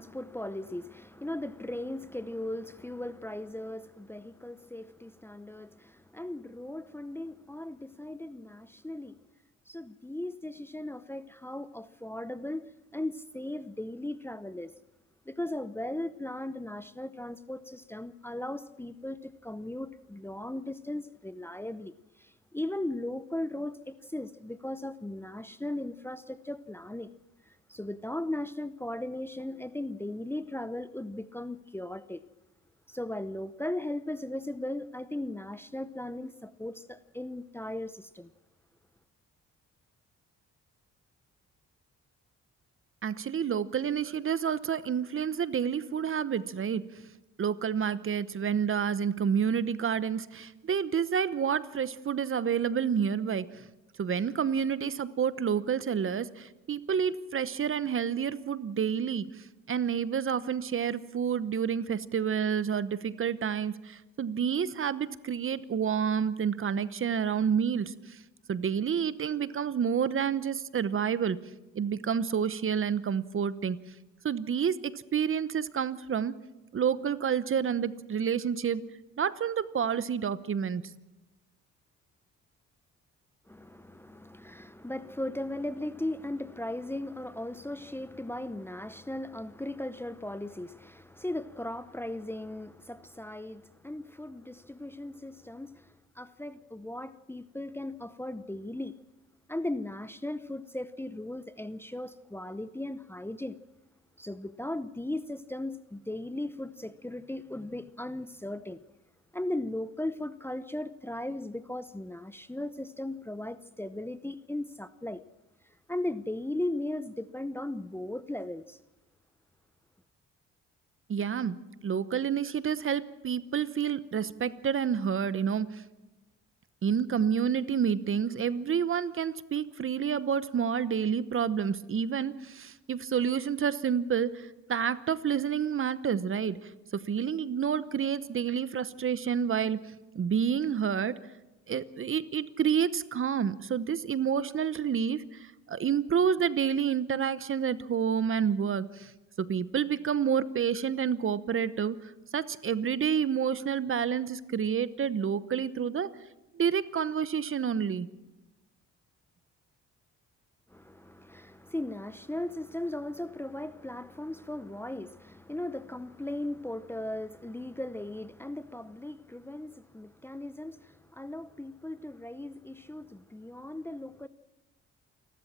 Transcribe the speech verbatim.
transport policies. You know, the train schedules, fuel prices, vehicle safety standards, and road funding are decided nationally. So these decisions affect how affordable and safe daily travel is. Because a well planned national transport system allows people to commute long distance reliably. Even local roads exist because of national infrastructure planning. So without national coordination, I think daily travel would become chaotic. So while local help is visible, I think national planning supports the entire system. Actually, local initiatives also influence the daily food habits, right? Local markets, vendors, and community gardens, they decide what fresh food is available nearby. So, when communities support local sellers, people eat fresher and healthier food daily, and neighbors often share food during festivals or difficult times. So, these habits create warmth and connection around meals. So daily eating becomes more than just survival. It becomes social and comforting. So these experiences comes from local culture and the relationship, not from the policy documents. But food availability and pricing are also shaped by national agricultural policies. See, the crop pricing, subsides, and food distribution systems affect what people can afford daily. And the national food safety rules ensures quality and hygiene. So without these systems, daily food security would be uncertain. And the local food culture thrives because national system provides stability in supply. And the daily meals depend on both levels. Yeah, local initiatives help people feel respected and heard. You know, in community meetings, everyone can speak freely about small daily problems, even if solutions are simple. The act of listening matters, right? So, feeling ignored creates daily frustration, while being heard, it, it, it creates calm. So, this emotional relief uh, improves the daily interactions at home and work. So, people become more patient and cooperative. Such everyday emotional balance is created locally through the direct conversation only. See, national systems also provide platforms for voice. You know, the complaint portals, legal aid, and the public grievance mechanisms allow people to raise issues beyond the local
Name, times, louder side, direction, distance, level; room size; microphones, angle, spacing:
voice 1, 0.0-9.2 9.7-14.7 15.3-27.1 27.5-32.2 32.9-38.3 83.5-99.0 99.5-103.6 104.2-108.8 109.3-115.2 115.9-118.8 160.7-174.3, left 1 dB, 10° left, 0.7 m, -37 dB
voice 2, 43.0-46.8 47.4-53.6 54.0-67.9 68.5-71.4 71.7-73.8 74.2-76.3 76.7-78.8 79.2-80.8 121.1-125.8 126.8-136.7 137.1-139.9 140.1-141.2 141.7-149.1 149.4-156.1 156.5-158.1, right 7 dB, 45° right, 1.0 m, -29 dB
28.5 x 13.0 x 7.4 m
cardioid pair, 90°, 30 cm